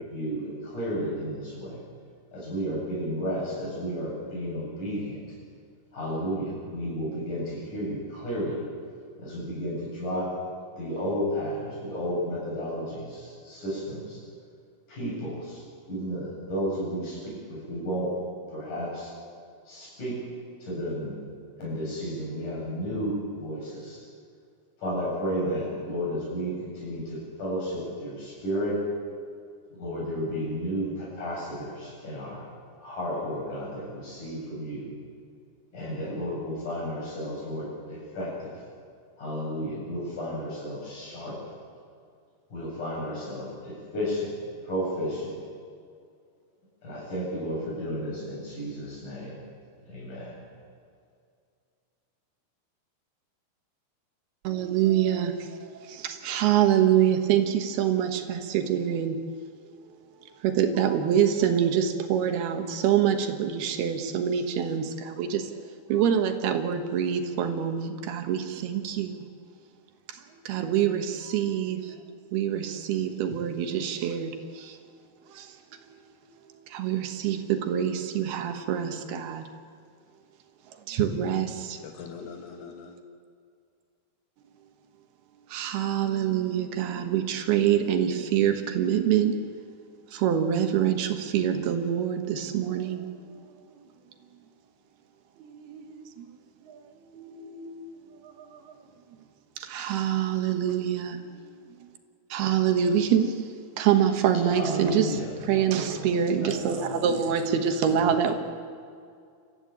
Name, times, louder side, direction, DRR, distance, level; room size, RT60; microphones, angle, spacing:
voice 1, 0.1-1.8 2.3-5.2 5.9-8.6 9.2-10.4 10.8-14.2 14.9-18.2 18.5-19.1 19.7-20.2 20.6-21.1 21.6-24.0 24.8-28.9 29.8-32.5 32.8-34.9 35.7-38.6 39.2-41.4 42.5-44.3 44.6-45.3 46.8-49.4 49.9-50.4 99.8-99.9 104.5-106.1 106.4-107.4 107.9-108.3, equal, 50° left, -5 dB, 9.4 m, -32 dB
voice 2, 54.4-59.2 60.4-69.2 70.1-71.9 72.3-74.8 75.3-75.8 76.7-79.5 80.9-81.8 85.5-89.3 90.1-93.1 95.4-96.3 96.7-97.7 98.2-98.7 99.6-101.6 102.3-103.3 103.8-105.2 105.5-108.3, right 9 dB, 75° right, 6 dB, 3.2 m, -26 dB
voice 3, 81.8-83.0, left 6 dB, 80° left, 4 dB, 3.4 m, -42 dB
28.0 x 14.5 x 8.8 m, 2.2 s
omnidirectional pair, 4.6 m